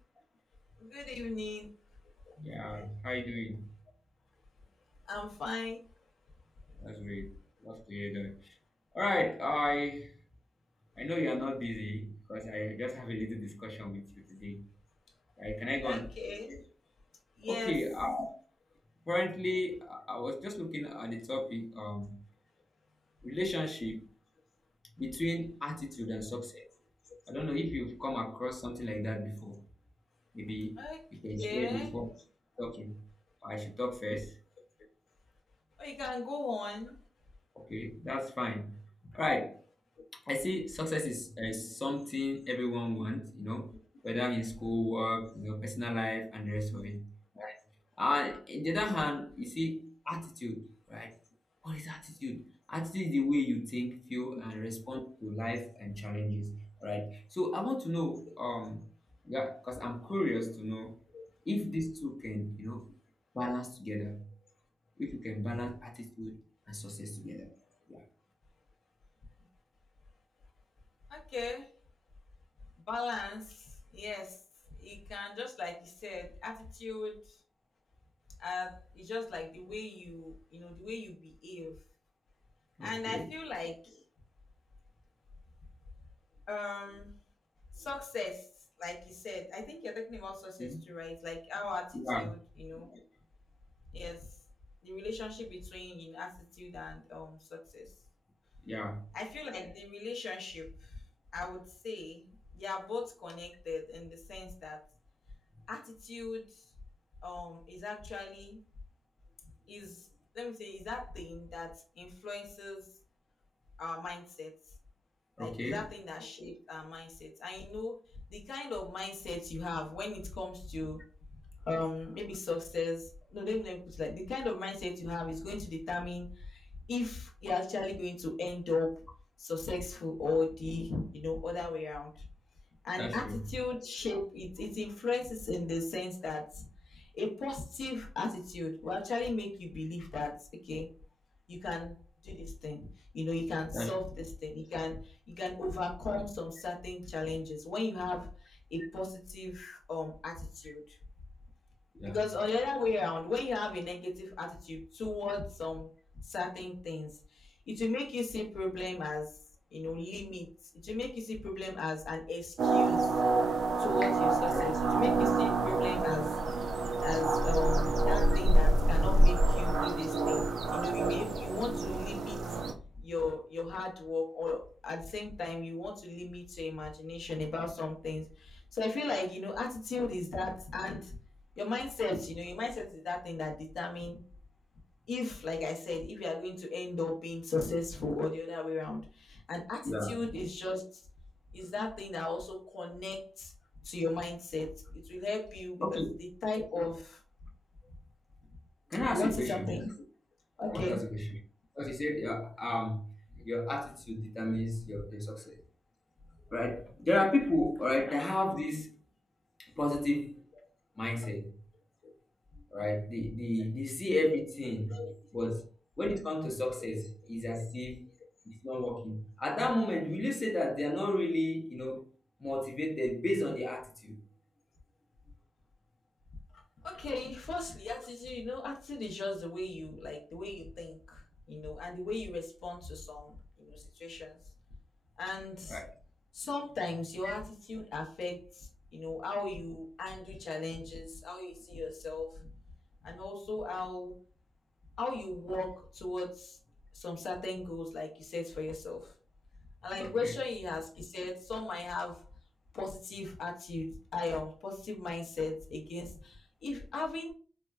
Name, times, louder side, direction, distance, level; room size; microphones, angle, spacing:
voice 1, 0.9-1.7 2.7-2.9 5.1-5.8 15.8-16.7 17.4-17.8 25.8-25.9 30.8-31.0 31.4-31.9 35.8-36.9 46.7-46.9 54.3-54.4 61.1-61.2 71.1-71.7 72.9-73.6 73.9-74.4 74.8-77.2 78.4-81.7 82.8-83.9 86.5-87.1 87.8-88.4 88.8-93.0 93.9-94.3 94.8-97.4 97.7-97.8 99.1-100.7 101.3-102.2 102.5-104.8 105.7-106.4 107.2-108.6 109.7-110.0 110.3-112.8 113.8-114.5 115.4-117.9 118.3-121.0 121.7-128.9 129.4-132.1 132.8-140.3 140.6-140.9 141.5-141.9 142.2-142.9 143.1-150.8 152.0-155.9 156.3-157.1 157.3-159.3 159.7-160.5 160.8-163.1 163.8-166.3 167.0-172.6 173.0-181.1 181.6-184.2 185.1-190.8 191.5-193.5 193.8-197.2 199.1-199.9 200.6-201.0 203.3-203.4 213.6-213.7 214.9-215.1 215.4-215.5 226.8-234.4 235.2-235.8 236.3-242.4 243.0-244.1 245.0-246.6 246.9-249.1 249.8-252.2 252.7-257.3, left 3 dB, 85° left, 0.7 m, -37 dB
voice 2, 2.4-3.7 6.8-7.3 7.6-8.3 8.9-10.1 11.0-14.6 15.4-16.1 17.5-18.3 19.1-22.1 23.2-24.0 25.0-26.6 27.3-29.5 30.3-30.8 31.1-32.1 32.6-33.0 33.4-34.3 37.6-38.8 39.1-39.6 40.1-43.7 44.0-47.0 47.4-47.5 48.0-51.1 51.6-58.8 59.2-61.0 61.5-62.8 63.3-64.2 65.0-66.4 66.7-67.5 67.9-68.0 82.8-83.3 90.6-90.8 91.9-92.3 98.7-99.0 115.4-115.8 133.0-133.4 143.7-143.9 151.9-152.2 164.0-164.1 164.5-164.7 189.8-190.2 195.8-196.1 198.9-199.7 200.6-201.3 201.8-203.1 203.4-205.6 206.5-208.9 209.6-210.4 211.0-211.5 212.7-215.0 215.3-215.6 216.0-218.0 218.5-222.0 222.4-224.2 235.7-235.9 250.0-250.4, left 1 dB, 25° left, 0.6 m, -34 dB
sound 1, 162.6-172.7, right 2 dB, 85° right, 0.4 m, -27 dB
4.4 x 2.1 x 2.3 m
wide cardioid pair, 130°, 0 cm